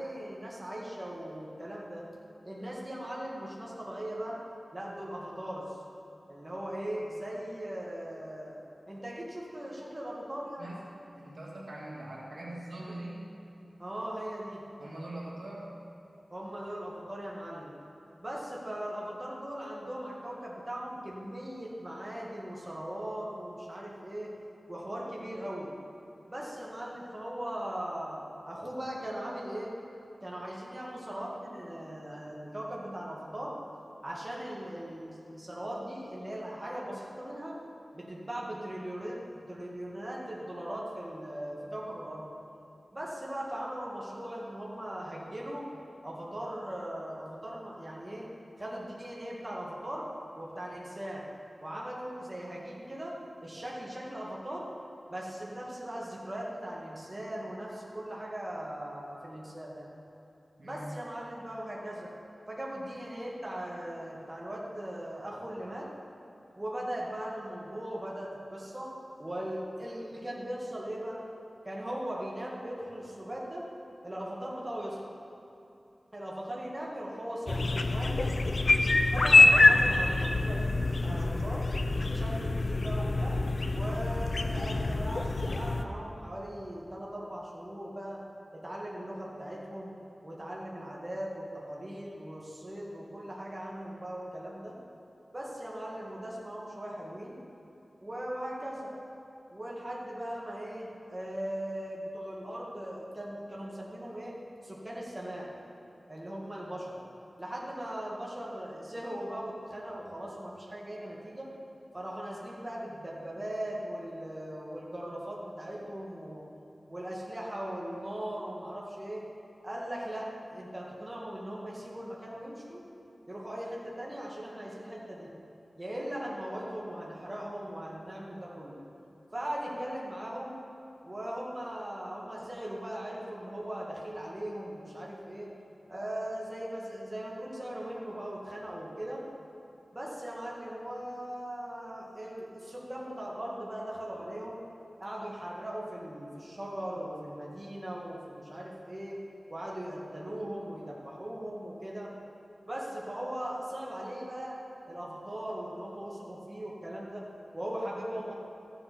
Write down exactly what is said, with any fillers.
الناس عايشه والكلام ده. الناس دي يا معلم مش ناس طبيعيه بقى، لا دول افاتارز، اللي هو ايه زي آه... انت اكيد شفت شكل الافاتار يعني. انت قصدك على على الحاجات الزومبي دي؟ اه هي دي، هم دول الافاتار؟ هم دول الافاتار يا معلم. بس فالافاتار دول عندهم على الكوكب بتاعهم كميه معادن وثروات ومش عارف ايه وحوار كبير قوي. بس يا معلم فهو اخوه بقى كان عامل ايه؟ كانوا عايزين ياخدوا ثروات من الكوكب بتاع الافاتار، عشان الثروات دي اللي هي حاجه بسيطه منها بتتباع بتريليونات الدولارات في في كوكب الارض. بس بقى فعملوا مشروع ان هم هجنوا افاتار افاتار يعني ايه؟ خدوا الدي ان ايه بتاع الافاتار وبتاع الانسان وعملوا زي هجين كده الشكل شكل افاتار، بس بنفس بقى الذكريات بتاع الانسان ونفس كل حاجه في الانسان ده. بس يا معلم بقى وهكذا، فجابوا الدي ان ايه بتاع بتاع الواد اخو اللي مات، وبدات بقى الموضوع وبدات القصه. واللي كان بيحصل ايه بقى؟ كان هو بينام بيدخل السبات ده، الافاتار بتاعه يصحى، الافاتار ينام يروح هو صاحي. اتعلم اللغه بتاعتهم واتعلم العادات والتقاليد والصيد وكل حاجه عنهم بقى والكلام ده. بس يا معلم وده اسمهم شويه حلوين وهكذا. ولحد بقى ما ايه آه بتوع الارض كان كانوا مسمينهم ايه؟ سكان السماء اللي هم البشر. لحد ما البشر زهقوا بقى واتخانقوا وخلاص ومفيش حاجه جايه نتيجه، فراحوا نازلين بقى بالدبابات والجرافات بتاعتهم والاسلحه والنار ومعرفش ايه. قال لك لا، انت هتقنعهم ان هم يسيبوا المكان ويمشوا يروحوا اي حته ثانيه عشان احنا عايزين الحته دي، يا الا هنموتهم وهنحرقهم وهنعمل ده كله. فقعد يتكلم معاهم وهم هم زعلوا بقى، عرفوا ان هو دخيل عليهم ومش عارف ايه، آه زي ما زي ما تقول زعلوا منه بقى واتخانقوا وكده. بس يا معلم و السكان بتاع الارض بقى دخلوا عليهم، قعدوا يحرقوا في في الشجر وفي المدينه وفي مش عارف ايه، وقعدوا يقتلوهم ويذبحوهم وكده. بس فهو صعب عليه بقى الافاتار وان هم وثقوا فيه والكلام ده، وهو حبيبهم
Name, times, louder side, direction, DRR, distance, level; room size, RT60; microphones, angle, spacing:
voice 1, 0.0-2.0 2.4-4.4 4.7-5.7 6.3-8.6 8.9-10.7 13.8-14.6 16.3-17.7 18.2-24.3 24.7-25.7 26.3-29.7 30.2-33.6 34.0-37.6 37.9-42.2 42.9-45.7 46.0-48.3 48.6-50.1 50.4-51.2 51.6-54.7 55.1-59.9 60.6-62.1 62.5-65.9 66.6-68.9 69.2-71.2 71.6-73.7 74.0-75.1 76.1-78.4 79.1-81.6 82.0-83.4 83.7-88.2 88.5-89.9 90.2-94.7 95.3-97.4 98.0-98.9 99.5-104.3 104.6-105.5 106.1-107.0 107.4-111.5 111.9-116.4 116.9-119.2 119.6-122.9 123.3-125.3 125.8-128.8 129.3-130.5 131.0-135.5 135.9-139.2 139.9-144.6 145.0-149.2 149.5-152.1 152.7-154.6 154.9-157.2 157.5-158.3, right 1 dB, 25° right, -5 dB, 2.0 m, -39 dB
voice 2, 11.1-13.2 14.8-15.7 60.6-60.9, right 1 dB, 70° right, -5 dB, 2.3 m, -42 dB
sound 1, 77.5-85.8, left 2 dB, 65° left, 0.6 m, -25 dB
14.0 x 7.8 x 4.6 m, 2.9 s
wide cardioid pair, 60°, 0 cm